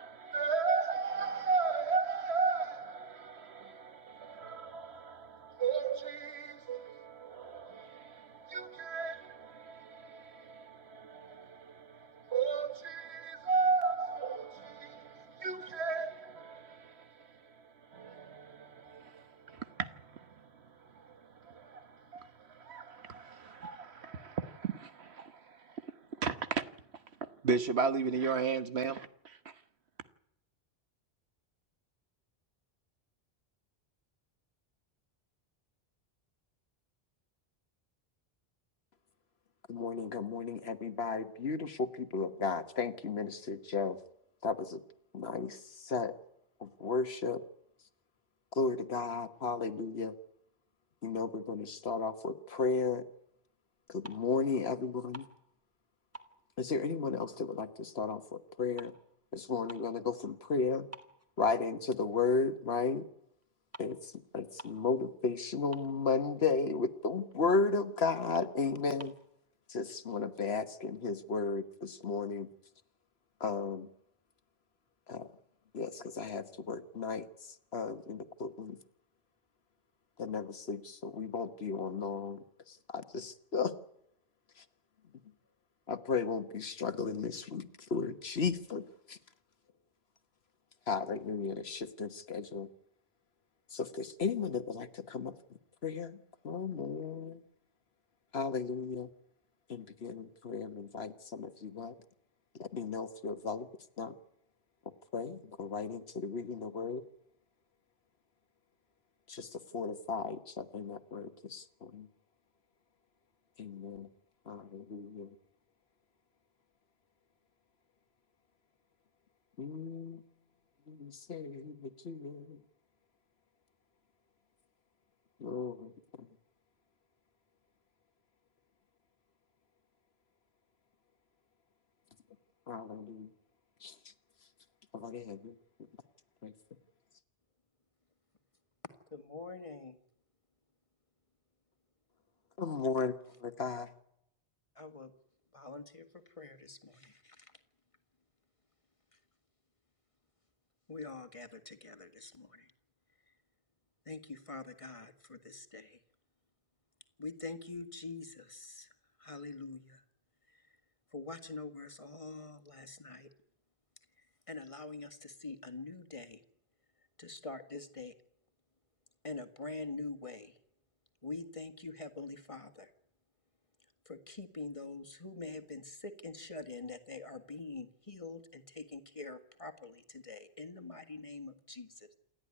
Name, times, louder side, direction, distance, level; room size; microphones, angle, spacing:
voice 1, 0.0-26.6 26.9-29.6, right 5 dB, 85° right, 1.5 m, -35 dB
voice 2, 39.7-44.0 44.4-44.8 45.1-46.1 46.6-47.4 48.5-50.1 51.0-53.0 53.9-55.3 56.6-58.9 59.3-60.9 61.4-63.1 63.8-69.1 69.7-72.5 73.4-73.9 75.1-75.3 75.7-78.8 80.2-83.7 84.6-84.7 85.9-89.2 90.9-92.7 93.7-95.3 95.8-97.4 98.3-99.1 99.7-101.9 102.5-103.7 104.0-104.1 105.1-107.0 109.3-112.1 113.6-114.1 114.5-115.4 119.6-120.2 120.9-122.6 125.4-125.9 126.2-126.3 132.7-133.3 133.8-134.0 134.9-135.5 136.4-136.5 142.6-143.9, left 4 dB, 75° left, 1.5 m, -35 dB
sound 1, 53.8-54.5 54.8-55.9 56.1-57.7 58.0-60.0 60.4-60.5 60.9-62.0 62.4-62.6 63.4-63.5 63.7-64.0 64.2-64.3 64.5-64.9 65.2-65.3 65.5-66.4 66.8-66.9 67.3-67.4 67.8-67.9 68.3-69.3, right 2 dB, 15° right, 2.0 m, -51 dB
voice 3, 139.1-140.0 144.8-145.1 145.5-147.5 150.9-152.7 154.1-156.0 157.2-158.9 159.2-160.0 160.5-160.6 161.1-163.3 164.5-166.4 167.2-168.1 169.2-170.6 171.2-172.9 174.1-182.2, left 3 dB, 30° left, 1.8 m, -45 dB
28.0 x 11.5 x 9.8 m
omnidirectional pair, 1.1 m